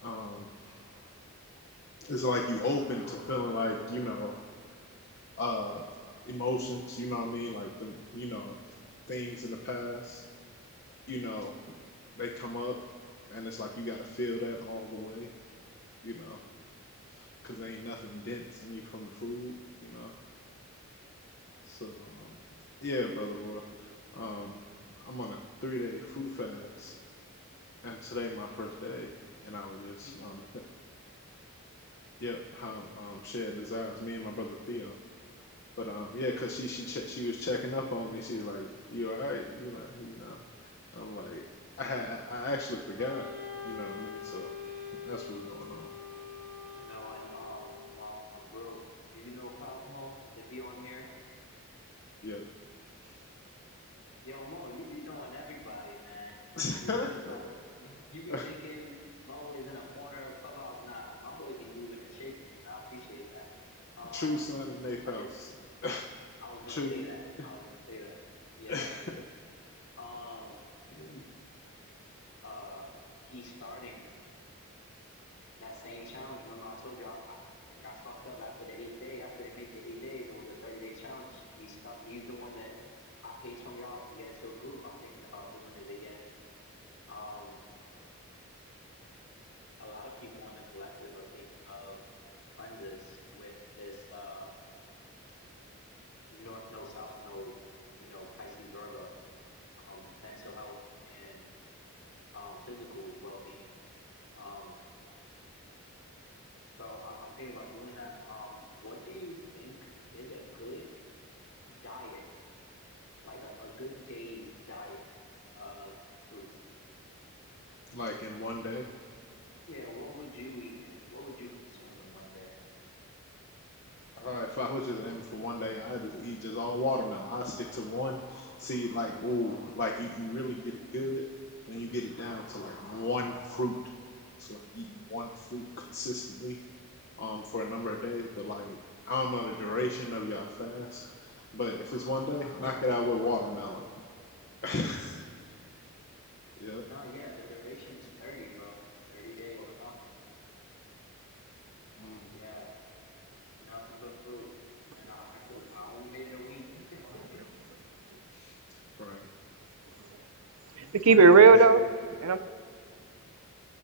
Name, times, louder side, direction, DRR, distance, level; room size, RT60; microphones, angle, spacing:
voice 1, 0.0-0.8 2.0-4.4 5.4-6.0 6.3-8.5 9.1-10.2 11.1-11.5 12.2-12.8 13.3-15.3 16.0-16.4 17.2-19.5 19.8-20.1 21.6-22.4 22.8-24.6 25.0-26.9 27.8-29.1 29.4-30.4 32.2-35.0 35.8-41.4 41.8-43.2 43.6-45.9 52.2-52.5 53.0-53.2 56.6-57.4 58.3-58.5 64.1-65.5 65.8-66.1 66.7-67.0 67.4-67.5 68.7-69.2 117.9-118.8 124.1-131.2 131.7-133.8 134.4-135.6 135.9-136.6 137.2-138.8 139.0-143.8 144.6-145.3 146.6-146.8 149.6-149.7 152.0-152.3 158.3-158.6 159.0-159.3 161.4-161.7, left 2 dB, 50° left, -1 dB, 0.9 m, -36 dB
voice 2, 30.0-30.4 46.7-51.1 54.2-56.5 56.8-59.0 59.2-63.5 64.0-64.6 65.0-65.3 66.4-68.2 68.5-68.9 70.0-70.6 70.9-71.3 72.4-72.9 73.2-74.1 75.5-77.4 77.7-82.7 83.2-86.2 87.1-87.6 89.8-92.0 92.6-94.6 96.3-97.5 98.0-99.1 99.8-100.8 101.1-101.5 102.3-103.8 104.3-104.8 106.7-109.7 110.1-110.9 111.7-112.2 113.2-115.0 115.5-115.9 116.3-116.6 119.7-122.5 146.8-148.8 149.1-150.0 152.3-152.7 153.6-154.5 154.9-156.6 156.9-157.4, left 1 dB, 70° left, -3 dB, 4.0 m, -46 dB
Wind instrument woodwind instrument, 43.0-48.1, left 6 dB, 10° right, 2.7 m, -44 dB
voice 3, 160.8-161.9 162.2-162.4, right 4 dB, 80° right, 12 dB, 0.6 m, -17 dB
27.5 x 15.0 x 2.8 m, 2.4 s
head